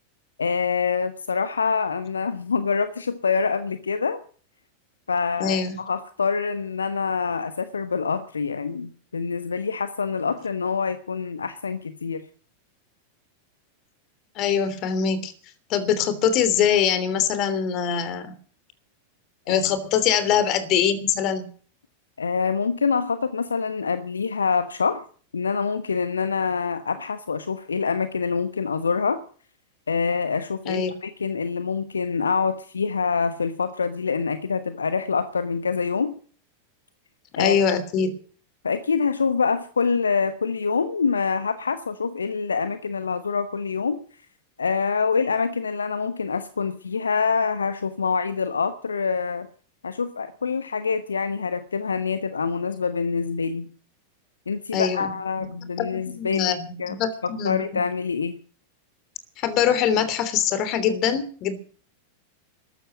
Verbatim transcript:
آه بصراحة أنا ما جربتش الطيارة قبل كده، ف- ايوه. فهختار إن أنا أسافر بالقطر. يعني بالنسبة لي حاسة إن القطر إن هو هيكون أحسن كتير. ايوه فهميكي. طب بتخططي ازاي يعني مثلا، آه، بتخططي قبلها بقد ايه مثلا؟ آه ممكن أخطط مثلا قبليها بشهر، إن أنا ممكن إن أنا أبحث وأشوف إيه الأماكن اللي ممكن أزورها. آه، اشوف ايه ايوه. الاماكن اللي ممكن اقعد فيها في الفترة دي، لان اكيد هتبقى رحلة اكتر من كذا يوم. ايوه آه، اكيد. فاكيد هشوف بقى في كل كل يوم، آه، هبحث واشوف ايه الاماكن اللي هزورها كل يوم. آه، وايه الاماكن اللي انا ممكن اسكن فيها. هشوف مواعيد القطر، آه، هشوف كل الحاجات، يعني هرتبها ان هي تبقى مناسبة بالنسبة لي. انتي ايوه. بقى بالنسبة لك بتفكري تعملي ايه؟ حابه اروح المتحف الصراحه جدا جدا.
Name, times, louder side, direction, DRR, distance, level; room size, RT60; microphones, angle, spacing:
voice 1, 0.4-4.2 5.1-12.2 19.5-19.6 22.2-25.0 25.3-29.2 29.9-36.1 37.4-38.1 38.6-44.0 44.6-49.5 49.8-53.7 54.5-56.5 56.8-56.9 57.2-58.4, left 5 dB, 75° left, 12 dB, 1.1 m, -25 dB
voice 2, 5.4-5.8 14.3-15.3 15.7-18.3 19.5-21.5 30.7-30.9 37.4-38.1 54.7-55.1 55.4-55.5 55.8-57.6 59.4-61.6, left 8 dB, 40° left, 13 dB, 3.1 m, -23 dB
14.0 x 12.5 x 7.7 m, 0.43 s
figure-of-eight pair, 90°, 0 cm